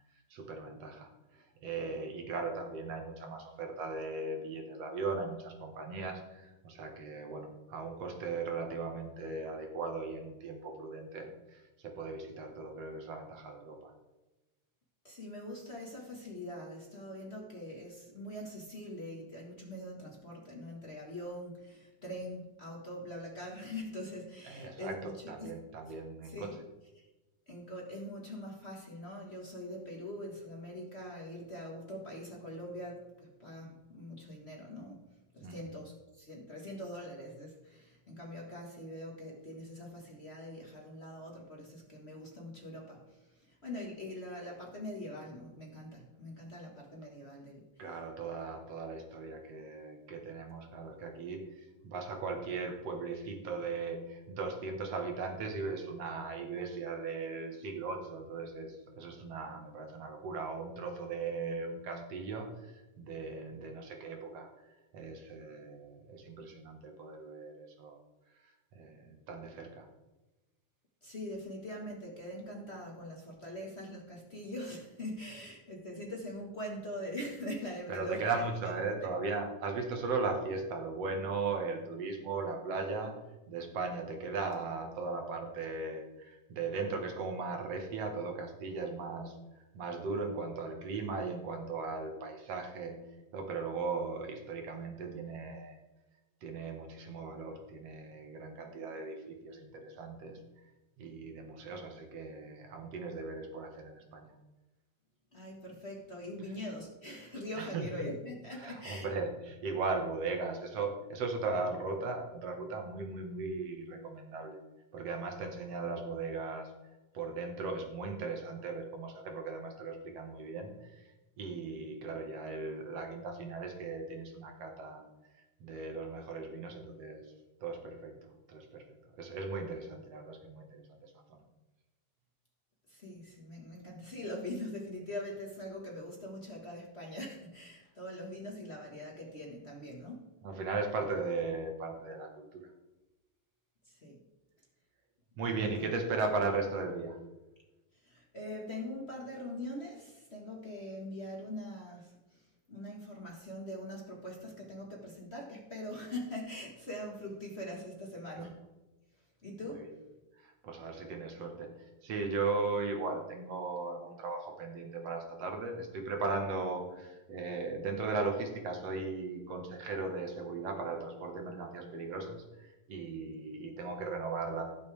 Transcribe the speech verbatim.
súper ventaja. Eh, y claro, también hay mucha más oferta de billetes de avión, hay muchas compañías, o sea que, bueno, a un coste relativamente adecuado y en un tiempo prudente se puede visitar todo. Creo que es la ventaja de Europa. Sí, me gusta esa facilidad. He estado viendo que es muy accesible y hay muchos medios de transporte, ¿no? Entre avión, tren, auto, BlaBlaCar. Entonces, es Exacto, mucho, es- también, también en sí, coche. en co- es mucho más fácil, ¿no? Yo soy de Perú, en Sudamérica, al irte a otro país, a Colombia, pues pagas mucho dinero, ¿no? Ujú. trescientos, cien, trescientos dólares. Es- en cambio acá sí veo que tienes esa facilidad de viajar de un lado a otro, por eso es que me gusta mucho Europa. Bueno, y, y la, la parte medieval, ¿no? Me encanta, me encanta la parte medieval del... Claro, toda, toda la historia que, que tenemos. Claro, es que aquí vas a cualquier pueblecito de doscientos habitantes y ves una iglesia del siglo ocho. Entonces, es- eso es una, me parece una locura. O un trozo de un castillo de, de no sé qué época. Es, eh, es impresionante poder ver eso eh, tan de cerca. Sí, definitivamente, quedé encantada con las fortalezas, los castillos. Te sientes en un cuento de, de la- de Pero te los queda mucho, ochenta. ¿eh? Todavía has visto solo la fiesta, lo bueno, el turismo, la playa de España. Te queda toda la parte de dentro, que es como más recia, todo Castilla es más, más duro en cuanto al clima y en cuanto al paisaje, todo, pero luego históricamente tiene, tiene muchísimo valor, tiene gran cantidad de edificios interesantes y de museos, así que aún tienes deberes por hacer en España. Ay, perfecto. Y viñedos. Rioja quiero ir. Hombre, igual, bodegas, eso, eso es otra ruta, otra ruta muy, muy, muy recomendable, porque además te enseñan las bodegas por dentro, es muy interesante ver cómo se hace, porque además te lo explican muy bien. Y claro, ya el- la quinta final es que tienes una cata de los mejores vinos, entonces todo es perfecto, todo es perfecto. Es, es muy interesante, la verdad es que es muy interesante esa zona. Sí, sí, me, me encanta. Sí, los vinos definitivamente es algo que me gusta mucho acá de España. Todos los vinos y la variedad que tiene también, ¿no? Al final es parte de, parte de la cultura. Sí. Muy bien, Ay, ¿y qué te qué... espera para el resto del día? Eh, tengo un par de reuniones, tengo que enviar unas, una información de unas propuestas que tengo que presentar, que espero sean fructíferas esta semana. ¿Y Muy tú? bien. Pues a ver si tienes suerte. Sí, yo igual tengo algún trabajo pendiente para esta tarde. Estoy preparando, eh, dentro de la logística, soy consejero de seguridad para el transporte de mercancías peligrosas y, y tengo que renovar la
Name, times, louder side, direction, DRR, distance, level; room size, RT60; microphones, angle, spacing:
voice 1, 0.3-13.9 24.5-26.5 35.4-35.7 47.8-64.5 64.9-68.0 68.8-69.9 77.9-83.1 83.5-89.4 89.7-93.0 93.3-95.8 96.4-100.4 101.0-104.3 107.6-107.9 108.6-114.6 114.9-116.7 117.1-121.1 121.4-125.0 125.6-127.3 127.6-128.9 129.2-131.4 140.4-142.7 145.4-147.2 159.8-159.9 160.4-174.6, right 4 dB, 55° right, 3 dB, 2.3 m, -38 dB
voice 2, 15.0-25.6 26.2-26.6 26.9-27.1 27.5-35.0 35.3-47.8 71.0-78.5 79.0-79.1 105.3-109.1 132.9-140.3 143.8-144.2 145.4-145.9 148.0-158.5 159.4-159.9, left 1 dB, 40° left, -1 dB, 0.8 m, -43 dB
16.5 x 6.9 x 3.5 m, 1.1 s
omnidirectional pair, 4.0 m